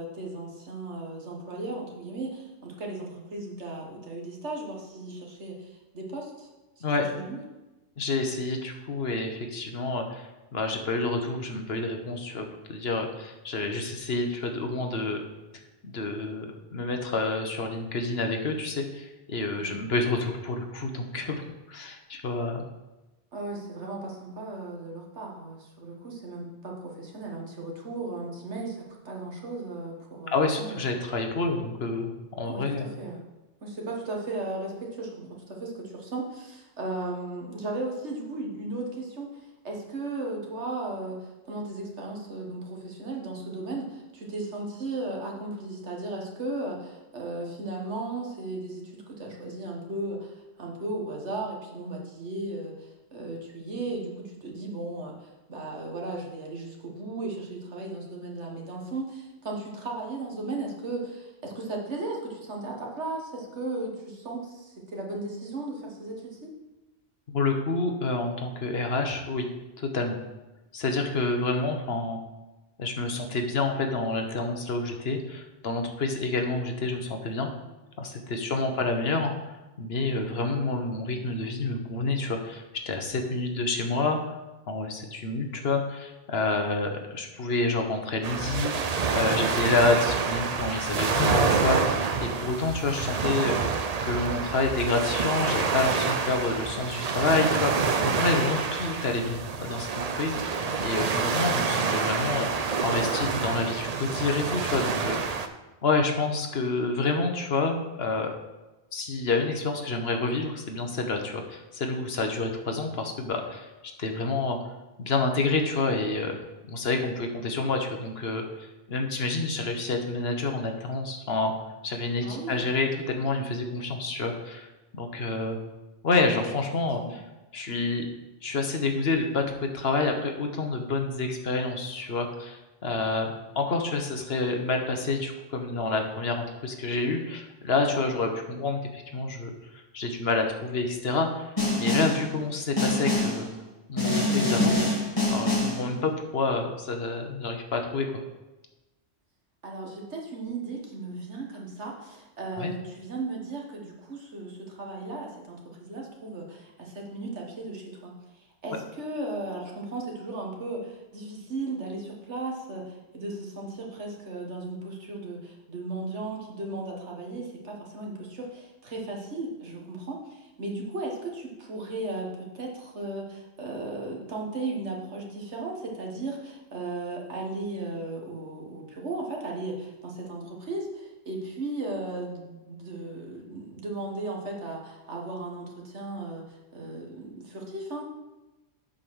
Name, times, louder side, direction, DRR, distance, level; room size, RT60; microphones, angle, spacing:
voice 1, 0.0-6.5 6.8-6.9 7.1-7.4 19.5-19.7 23.3-28.8 29.0-30.9 32.5-33.2 33.6-66.5 78.4-78.8 122.2-122.7 126.3-126.7 127.0-127.2 149.6-158.1 158.6-188.0, right 2 dB, 85° right, -1 dB, 1.9 m, -36 dB
voice 2, 8.0-15.2 15.8-22.6 30.3-32.9 67.3-69.5 69.8-70.2 70.7-72.2 72.8-77.5 78.0-79.3 79.8-84.2 84.7-93.8 94.0-102.5 102.8-105.4 105.8-108.3 108.9-113.7 114.0-114.6 115.0-116.4 116.6-121.5 121.8-124.7 124.9-125.6 126.0-127.2 127.5-128.0 128.4-143.5 143.9-144.8 145.3-148.2 152.6-152.7, left 3 dB, 65° left, 4 dB, 1.3 m, -28 dB
sound 1, 88.2-105.5, right 5 dB, 45° right, 0.6 m, -27 dB
Snare drum, 141.6-142.2 142.8-143.4 144.0-145.8, left 2 dB, 30° left, 2.9 m, -25 dB
8.0 x 5.2 x 6.2 m, 1.1 s
omnidirectional pair, 1.1 m